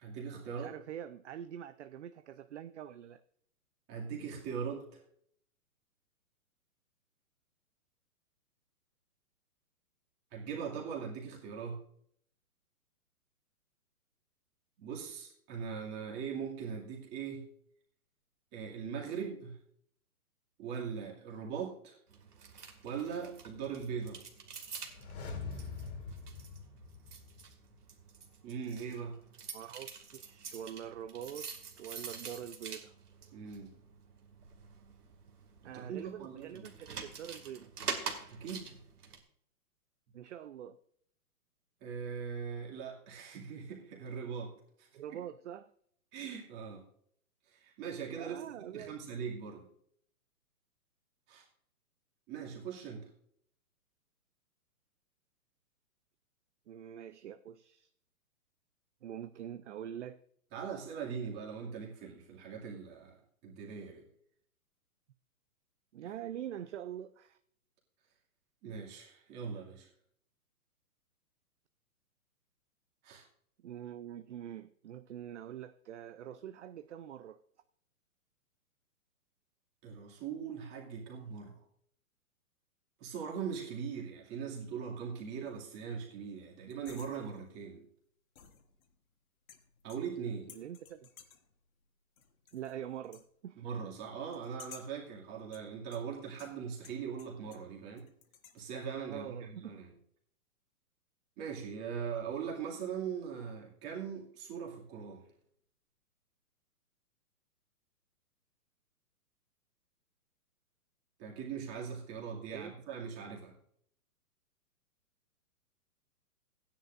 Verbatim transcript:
هديك مش اختيارات. عارف هي هل دي مع ترجمتها كازابلانكا ولا لا. هديك اختيارات. هتجيبها طب ولا اديك اختيارات؟ بص انا انا ايه ممكن اديك ايه، آه، المغرب ولا الرباط ولا الدار البيضاء. امم ايه بقى؟ معرفش ولا الرباط ولا الدار البيضاء. امم آه غالبا تقييمك ولا غالبا ايه؟ كانت الدار البيضاء. اكيد. ان شاء الله. آه لا. الرباط. الرباط صح. اه ماشي كده، لسه اه فرق ماشي. خمسة ليك برضه. ماشي خش انت. ماشي اخش. ممكن اقول لك. تعالى اسئله ديني بقى لو انت ليك في ال- في الحاجات ال- الدينيه دي. يا لينا ان شاء الله. ماشي يلا يا باشا. مم، ممكن اقول لك آه، الرسول حج كم مرة. الرسول حج كم مره؟ بص هو رقم مش كبير، يعني في ناس بتقول ارقام كبيره بس هي مش كبيره، يعني تقريبا يا مره يا مرتين او اتنين. اللي انت فاهم. لا هي مرة. مره صح، اه انا انا فاكر الحوار ده، انت لو قلت لحد مستحيل يقول لك مره دي، فاهم؟ بس هي فعلا كانت اه كده فعلا. ماشي، آه، اقول لك مثلا، آه، كم سوره في القران؟ انت اكيد مش عايز اختيارات، دي ايه. عارفها مش عارفها.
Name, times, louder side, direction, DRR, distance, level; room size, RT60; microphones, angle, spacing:
voice 1, 0.0-0.7 3.9-4.9 10.3-11.8 14.8-17.5 18.5-19.6 20.6-22.0 22.8-24.2 28.4-29.1 33.3-33.7 35.7-36.7 38.3-38.8 41.8-44.5 44.8-45.2 46.1-46.8 47.5-49.7 51.3-51.5 52.3-53.1 60.5-63.2 63.4-64.1 68.6-69.9 73.0-73.2 79.8-81.5 83.0-87.8 89.8-90.5 93.6-98.1 98.5-99.9 101.4-105.2 111.2-113.5, right 6 dB, 25° right, -2 dB, 2.3 m, -40 dB
voice 2, 0.6-3.2 29.5-31.5 31.8-32.9 35.6-37.7 40.1-40.8 44.9-45.7 48.2-48.9 56.7-57.9 59.0-60.2 65.9-67.4 73.6-77.4 90.5-91.1 92.5-93.6 99.1-99.8 112.5-112.8, right 10 dB, 50° right, 12 dB, 0.5 m, -44 dB
sound 1, 22.1-39.2, right 5 dB, 90° right, 2.3 m, -47 dB
sound 2, 24.8-27.7 28.0-28.1, left 4 dB, 35° left, 2.3 m, -44 dB
sound 3, 85.5-85.9 86.7-87.6 88.4-89.1 89.5-90.2 90.5-91.5 92.2-92.7 93.0-93.3 94.3-95.0 95.5-97.7 98.0-98.6, left 8 dB, 65° left, 1.4 m, -56 dB
16.0 x 10.0 x 2.5 m, 0.66 s
hypercardioid pair, 155°, 45 cm